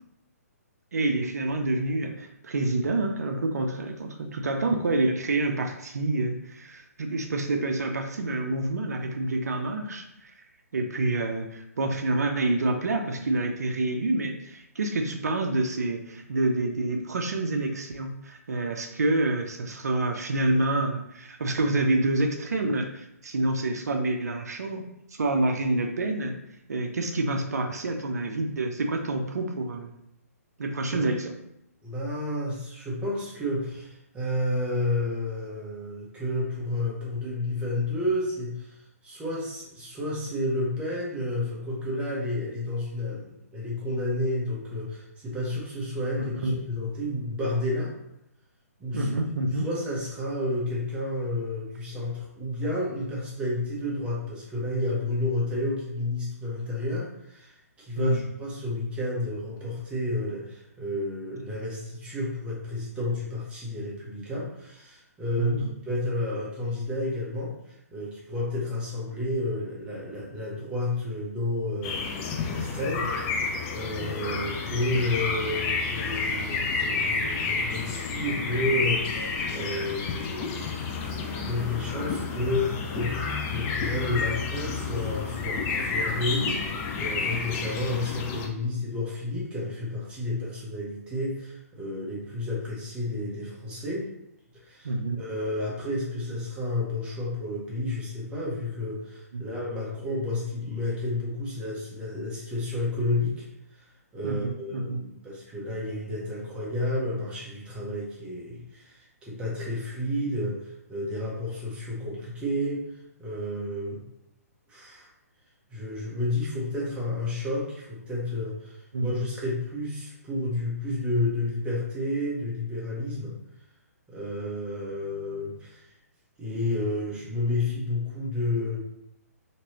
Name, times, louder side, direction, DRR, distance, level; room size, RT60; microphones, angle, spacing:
voice 1, 0.9-10.3 10.7-24.8 25.1-26.3 26.7-29.9 30.6-31.3 46.2-46.5 48.9-49.7 58.0-58.2 65.4-65.7 94.8-95.2 99.3-99.4 104.2-105.0 118.9-119.1, right 2 dB, 75° right, 4 dB, 0.5 m, -27 dB
voice 2, 31.8-47.9 48.8-49.1 49.4-65.6 65.8-72.0 72.4-80.8 81.3-86.6 87.0-94.1 94.5-94.9 95.2-103.9 104.1-112.9 113.2-114.0 114.7-115.1 115.7-123.4 124.1-125.9 126.4-128.8, left 2 dB, 10° right, -5 dB, 0.9 m, -31 dB
sound 1, 71.8-88.5, left 4 dB, 25° left, 0.4 m, -30 dB
3.0 x 2.8 x 2.9 m, 0.83 s
hypercardioid pair, 135°, 9 cm